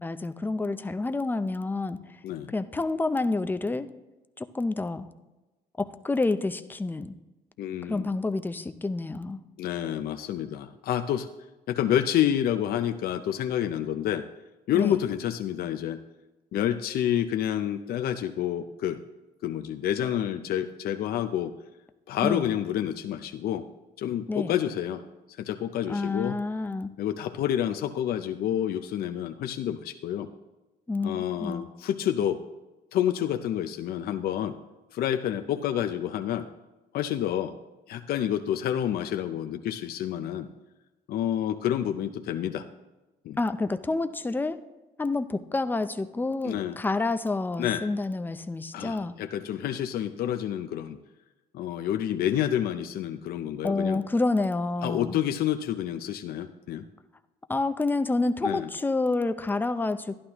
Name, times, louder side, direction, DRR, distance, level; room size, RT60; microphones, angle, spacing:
voice 1, 0.0-2.0 2.5-3.9 4.4-5.1 5.8-7.2 7.9-9.4 14.7-15.0 22.2-22.5 24.3-24.5 25.9-26.9 30.9-31.7 43.4-44.6 45.0-49.1 53.6-55.2 57.5-60.2, left 3 dB, 10° left, 11 dB, 0.5 m, -28 dB
voice 2, 7.6-8.1 9.6-11.3 11.7-14.2 14.7-16.0 16.5-19.0 19.4-21.5 22.1-23.7 24.0-25.0 25.3-26.4 27.0-30.3 31.0-32.4 32.9-34.6 34.9-36.5 36.9-37.5 37.9-40.5 41.1-42.7 43.2-43.4 46.4-46.8 47.6-47.9 48.7-51.0 51.5-54.0 54.8-56.8 58.4-58.7, left 10 dB, 65° left, 8 dB, 0.5 m, -28 dB
11.5 x 11.0 x 3.0 m, 1.1 s
cardioid pair, 95°, 17 cm